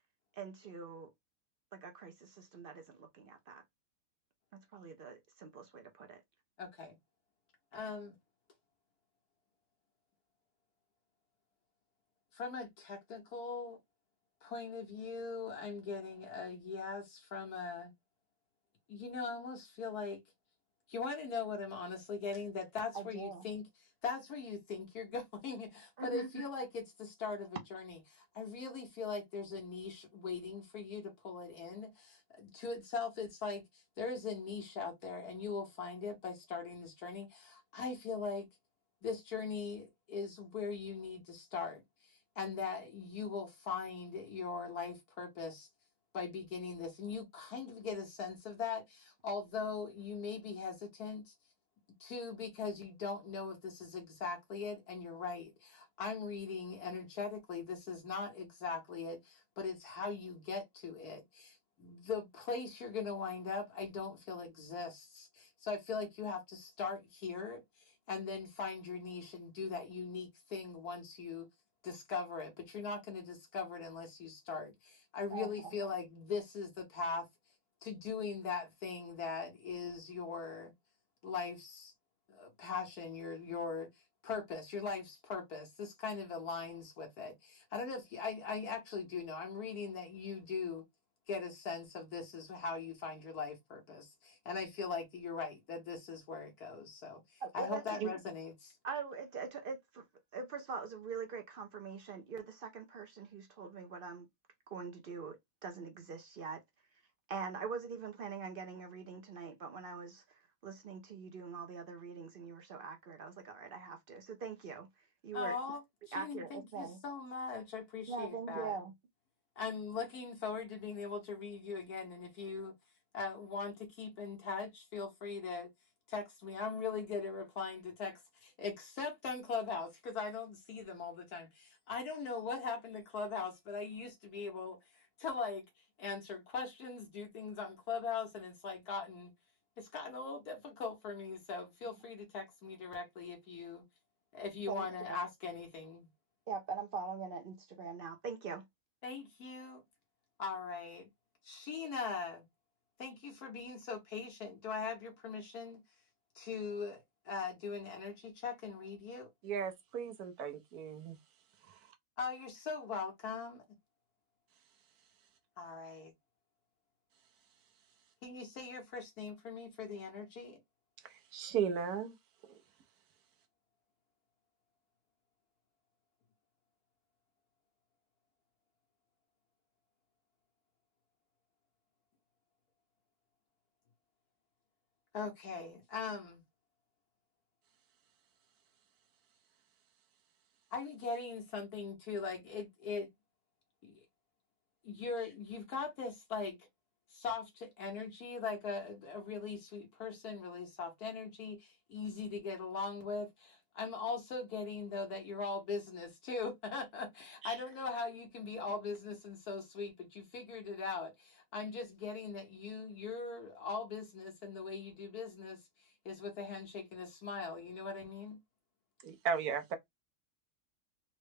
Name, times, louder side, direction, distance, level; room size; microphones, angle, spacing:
voice 1, 0.4-1.1 1.7-3.6 4.5-6.2 22.9-23.5 26.0-26.4 75.3-75.8 97.4-98.1 98.8-100.0 100.3-104.3 104.7-106.6 107.3-114.9 115.2-115.6 116.1-117.0 118.1-118.9 144.7-145.2 146.5-148.6, right 5 dB, 60° right, 0.6 m, -43 dB
voice 2, 6.6-7.0 7.7-8.1 12.3-13.8 14.4-17.9 18.9-20.2 20.9-23.7 24.0-38.5 39.0-41.8 42.4-45.7 46.1-51.3 52.0-67.6 68.1-71.5 71.8-77.3 77.8-80.7 81.2-81.9 82.3-83.9 84.2-90.8 91.3-97.2 97.5-98.7 115.3-115.8 116.1-118.7 119.6-122.7 123.1-125.7 126.1-135.6 136.0-139.3 139.8-143.8 144.3-146.1 149.0-149.8 150.4-151.1 151.4-152.4 153.0-155.8 156.3-159.3 162.2-163.6 165.6-166.1 168.2-170.6 185.1-186.4 190.7-193.1 193.8-193.9 194.8-196.6 197.1-215.6 216.0-218.4, left 5 dB, 80° left, 1.5 m, -41 dB
voice 3, 159.4-161.2 171.3-172.1 172.5-172.6 207.4-207.5 219.0-219.8, right 7 dB, 80° right, 1.2 m, -36 dB
3.9 x 2.1 x 3.3 m
omnidirectional pair, 1.6 m